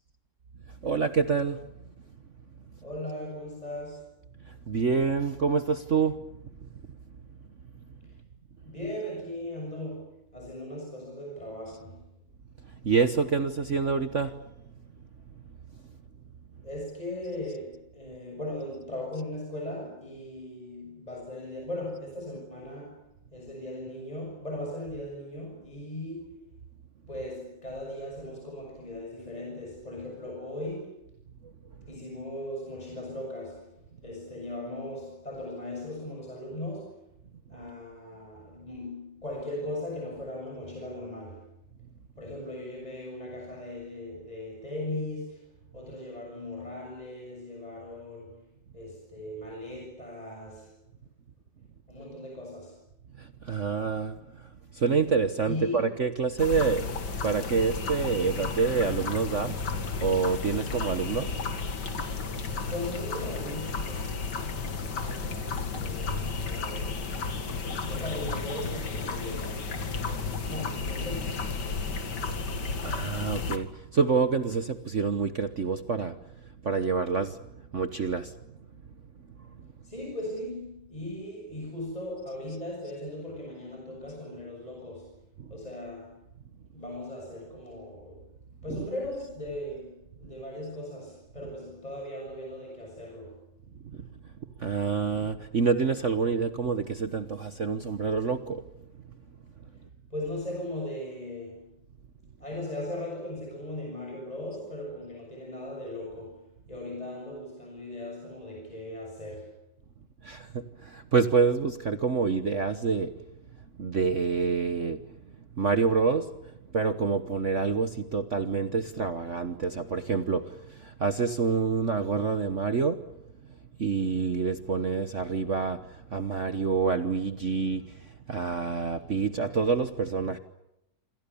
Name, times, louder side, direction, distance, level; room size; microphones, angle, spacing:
voice 1, 0.8-1.7 4.4-6.3 12.8-14.5 31.4-31.5 53.2-59.7 60.0-61.4 72.8-78.4 79.4-79.7 85.4-85.6 88.7-88.9 93.9-94.1 94.6-98.7 110.2-113.3 113.8-115.1 115.6-123.2 123.8-130.4, right 5 dB, 45° right, 1.3 m, -27 dB
voice 2, 2.8-4.1 8.6-12.0 16.6-26.5 27.1-31.0 31.9-37.1 37.5-41.5 42.2-48.5 48.7-50.8 51.9-52.8 55.4-55.9 62.6-64.2 64.9-67.1 67.6-71.7 79.8-85.2 85.5-86.2 86.7-88.3 88.6-93.4 100.1-101.8 102.4-109.6, left 1 dB, 20° left, 6.8 m, -38 dB
sound 1, 56.4-73.6, left 4 dB, 60° left, 2.7 m, -33 dB
27.5 x 27.0 x 7.0 m
omnidirectional pair, 2.1 m